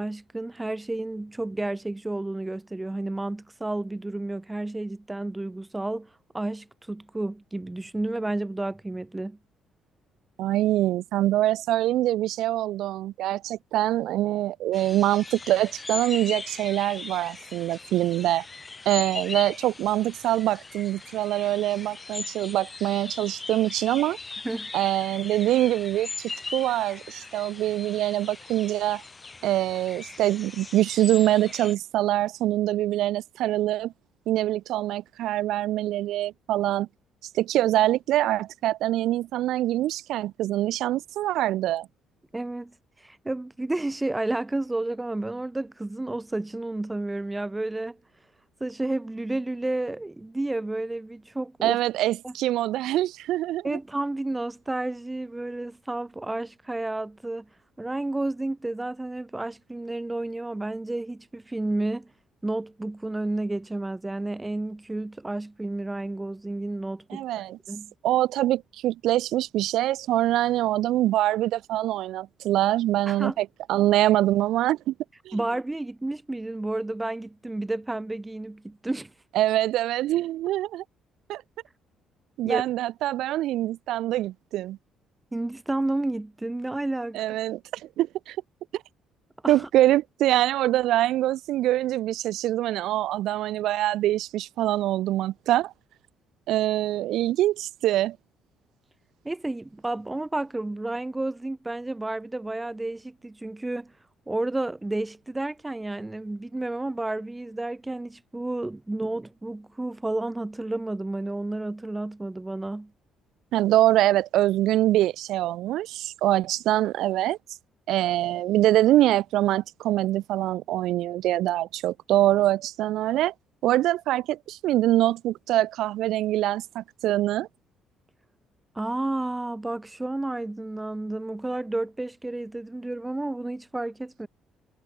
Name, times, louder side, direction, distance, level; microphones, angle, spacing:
voice 1, 0.0-9.4 24.4-24.7 42.3-48.0 48.6-51.8 52.2-52.3 53.6-57.5 57.8-62.1 62.4-67.9 73.1-73.3 75.3-79.1 82.4-82.6 85.3-87.2 89.4-89.7 99.2-103.9 104.3-112.9 128.7-134.3, right 2 dB, 10° right, 2.7 m, -31 dB
voice 2, 10.4-18.5 18.9-24.2 24.7-29.0 29.4-33.9 34.3-36.9 37.3-41.9 51.6-53.8 67.1-67.6 68.0-74.9 75.3-75.4 79.3-80.8 81.3-81.4 82.4-84.8 87.1-88.4 88.7-88.8 89.5-95.7 96.5-98.2 113.5-117.4 117.9-123.3 123.6-127.5, right 14 dB, 70° right, 5.5 m, -24 dB
sound 1, 14.7-31.7, left 3 dB, 15° left, 5.2 m, -39 dB
cardioid pair, 160°, 0 cm